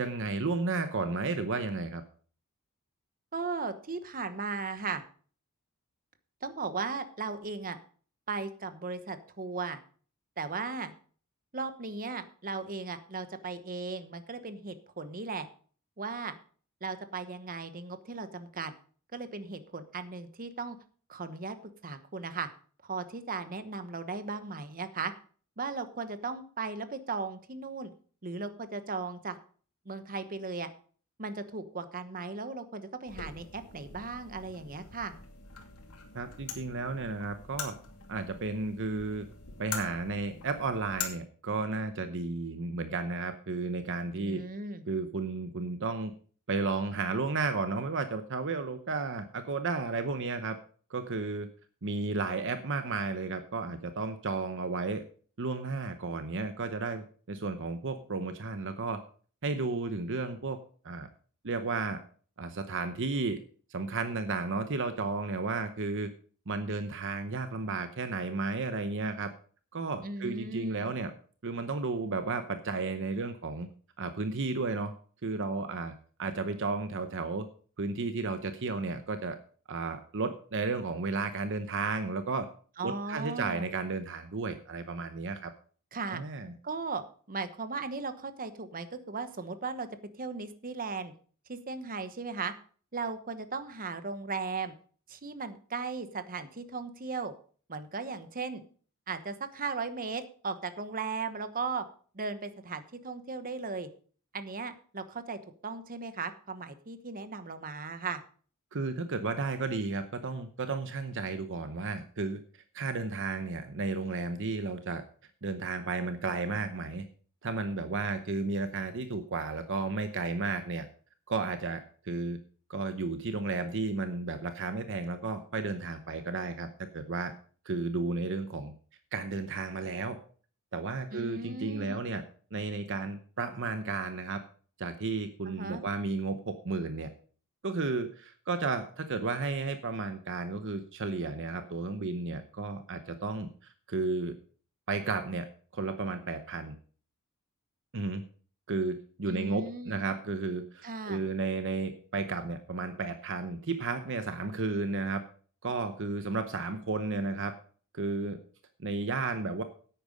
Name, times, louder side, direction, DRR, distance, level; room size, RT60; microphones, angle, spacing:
voice 1, 0.0-2.0 36.1-37.7 38.1-39.3 39.6-44.4 44.9-46.1 46.5-50.6 50.9-51.5 51.8-55.0 55.4-59.0 59.4-60.6 60.8-61.1 61.4-62.0 62.4-63.4 63.7-66.1 66.5-69.3 69.7-71.1 71.4-73.7 74.0-75.0 75.2-75.9 76.2-77.5 77.8-79.4 79.7-82.5 82.8-85.5 86.1-86.5 108.7-112.4 112.7-115.0 115.4-117.1 117.4-120.9 121.3-122.4 122.7-127.3 127.6-128.7 129.1-130.2 130.7-132.2 132.5-134.4 134.8-137.1 137.6-143.5 143.9-144.3 144.9-145.5 145.7-146.8 147.9-148.2 148.7-155.2 155.6-157.5 157.9-158.4 158.8-159.6, right 3 dB, 60° right, 9 dB, 0.8 m, -33 dB
voice 2, 3.3-5.0 6.4-7.8 8.3-9.8 10.4-10.9 11.5-15.5 16.0-16.3 16.8-18.7 19.1-20.8 21.1-21.6 21.8-22.5 22.8-25.1 25.6-27.9 28.2-29.4 29.8-30.7 31.2-35.1 44.2-44.8 70.0-70.9 82.8-83.7 85.9-86.2 86.6-89.9 90.2-91.1 91.5-92.5 92.9-94.7 95.1-97.3 97.7-98.6 99.1-101.8 102.1-103.9 104.3-108.2 131.1-132.0 135.4-135.8 149.3-149.9 150.8-151.2, right 4 dB, 40° right, 11 dB, 1.1 m, -37 dB
sound 1, 33.1-41.1, left 6 dB, 90° left, 2.4 m, -44 dB
10.5 x 8.8 x 5.3 m, 0.43 s
head